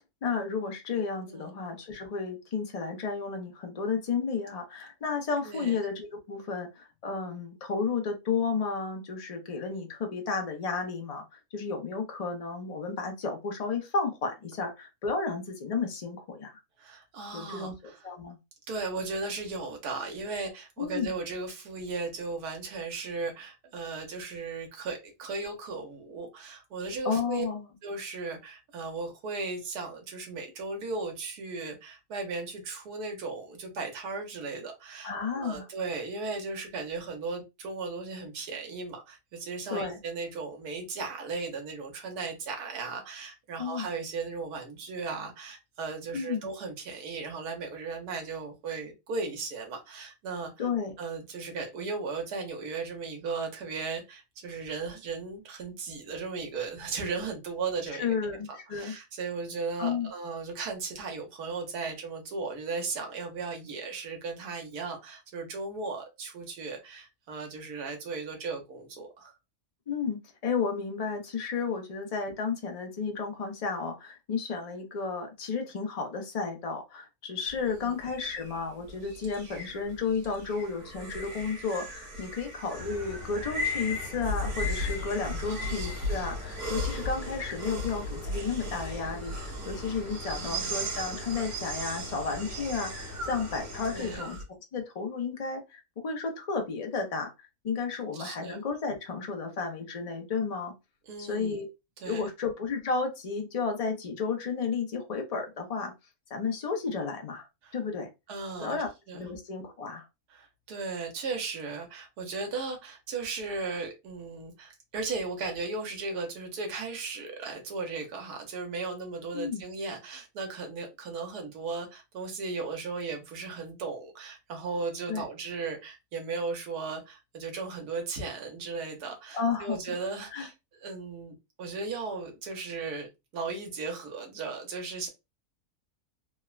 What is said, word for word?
那如果是这个样子的嗯。话，确实会听起来占用了你很多的精力哈。那像副业对。的这个部分，嗯，投入得多吗？就是给了你特别大的压力吗？就是有没有可能我们把脚步稍微放缓一下儿，不要让自己那么辛苦呀？有这种哦。选项吗？对，我觉得是有的。因为我感觉嗯。我这个副业就完全是呃，就是可可有可无。我的这个副业哦。就是，呃，我会想就是每周六去外边去出那种就摆摊儿之类的。呃，啊。对，因为就是感觉很多中国的东西很便宜嘛，尤其是像一对。些那种美甲类的那种穿戴甲呀，然后还哦。有一些那种玩具啊，呃，就是嗯。都很便宜，然后来美国这边卖就会贵一些嘛。那，对。呃，就是感因为我又在纽约这么一个特别就是人人很挤的这么一个就人很多的这么一个地是，方，是。所以我就觉得嗯。呃，就看其他有朋友在这么做，我就在想要不要也是跟他一样，就是周末出去，呃，就是来做一做这个工作。嗯，哎，我明白。其实我觉得在当前的经济状况下哦，你选了一个其实挺好的赛道。只是刚嗯。开始嘛，我觉得既然本身周一到周五有全职的工作，你可以考虑隔周去一次啊，或者是隔两周去一次啊。尤其是刚开始没有必要给自己那么大的压力，尤其是你讲到说像穿戴甲呀、小玩具啊，像摆摊儿这种嗯。前期的投入应该不会说特别地大，应该是我们还能是。够在承受的范围之内，对吗？所嗯，以如果对。说不是着急，就要在几周之内立即回本儿的话，咱们休息着来嘛，对不对？不要嗯，让自己那么是。辛苦啊。对，确实。我觉得就是嗯，而且我感觉又是这个就是最开始来做这个哈，就是没有那么多的嗯。经验，那肯定可能很多东西有的时候也不是很懂，然后就对。导致也没有说就挣很多钱之类的。所以我觉哦。得嗯，我觉得要就是劳逸结合着，就是想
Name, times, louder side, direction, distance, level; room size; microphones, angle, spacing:
voice 1, 0.2-16.6 17.3-18.4 20.8-21.2 27.0-27.7 35.0-35.7 39.7-40.0 43.6-43.9 46.1-46.5 50.6-50.9 58.0-58.9 59.8-60.1 69.9-94.4 94.7-97.3 97.6-100.7 101.2-101.7 102.0-105.9 106.3-107.5 107.7-108.1 108.6-110.0 119.3-119.6 125.1-125.2 129.3-129.8 130.3-130.5, left 5 dB, 60° left, 0.4 m, -32 dB
voice 2, 5.4-5.8 16.8-18.1 18.7-27.4 27.8-50.5 51.0-58.1 58.7-69.3 77.6-78.0 85.5-86.0 90.4-90.8 93.9-94.2 98.1-98.6 101.1-101.6 102.0-102.3 107.6-107.7 108.3-109.2 110.3-130.5 130.8-133.1 133.3-135.1, right 4 dB, 85° right, 1.4 m, -36 dB
sound 1, 77.5-94.4, left 1 dB, 55° right, 1.2 m, -37 dB
Ambient Kitchen loop, 82.7-94.2, left 3 dB, 45° left, 1.0 m, -43 dB
3.3 x 2.1 x 2.3 m
omnidirectional pair, 1.6 m